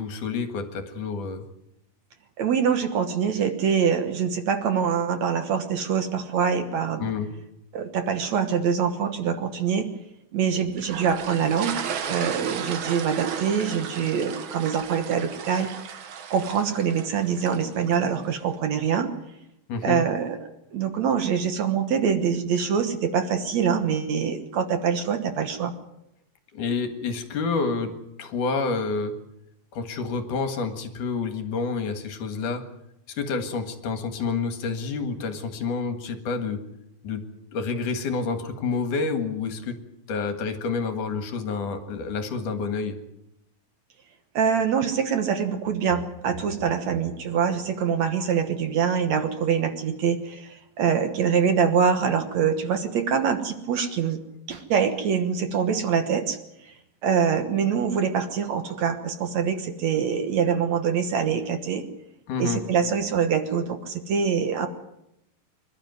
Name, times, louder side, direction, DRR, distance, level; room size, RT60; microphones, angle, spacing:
voice 1, 0.0-1.4 7.0-7.3 19.7-20.0 26.5-29.1 29.7-32.6 33.1-36.6 37.0-37.2 37.5-39.8 40.1-43.0 62.3-62.6, left 4 dB, 65° left, 8 dB, 3.2 m, -28 dB
voice 2, 2.4-7.1 7.7-10.0 10.3-15.7 16.3-19.1 19.8-25.7 44.3-54.2 54.5-56.4 56.6-56.7 57.0-61.9 62.4-64.7, right 7 dB, 60° right, 8 dB, 2.2 m, -24 dB
sound 1, 10.8-18.1, right 7 dB, 85° right, 1.1 m, -34 dB
26.0 x 12.5 x 9.5 m, 0.83 s
omnidirectional pair, 4.1 m